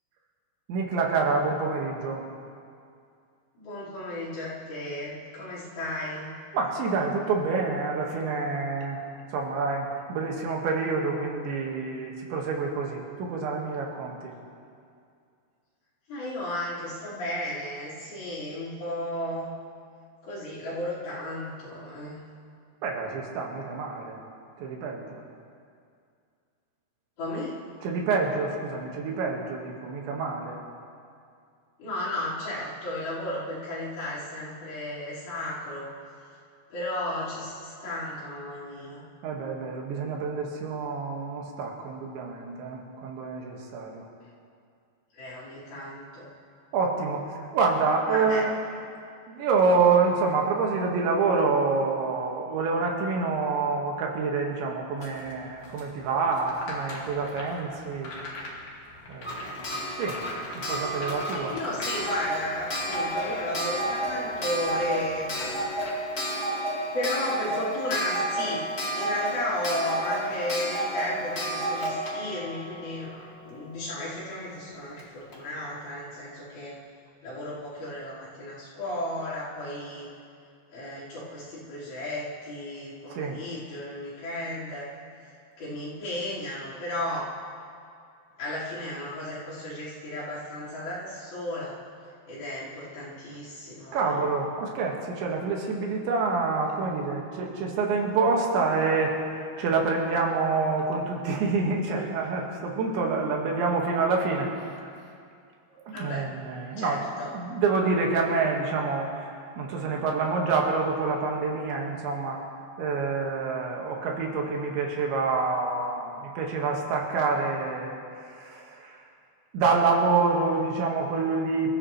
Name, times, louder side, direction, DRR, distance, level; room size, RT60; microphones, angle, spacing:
voice 1, 0.7-2.2 6.5-9.0 9.3-14.3 22.8-24.2 24.6-25.2 27.8-30.6 39.2-44.1 46.7-48.6 49.3-58.1 59.1-60.2 60.7-61.6 83.1-83.4 93.9-104.9 105.9-107.0 107.3-112.4 112.8-119.0 119.5-121.7, right 4 dB, 90° right, 0 dB, 4.2 m, -27 dB
voice 2, 3.6-6.4 16.1-19.5 20.2-22.2 27.2-27.6 31.8-35.9 36.7-39.0 45.1-46.3 48.1-48.4 61.3-65.3 66.9-68.7 69.0-76.8 77.2-80.1 80.7-84.9 85.6-87.3 88.4-91.8 92.3-94.3 102.0-102.1 105.9-106.3 106.8-107.3, left 1 dB, 75° left, -10 dB, 7.0 m, -34 dB
sound 1, 55.0-65.9, left 2 dB, 50° left, 3.2 m, -43 dB
Clock, 59.2-73.8 75.0-75.1 75.3-75.4, right 1 dB, 30° left, 1.8 m, -31 dB
25.5 x 14.5 x 3.3 m, 2.3 s
omnidirectional pair, 5.0 m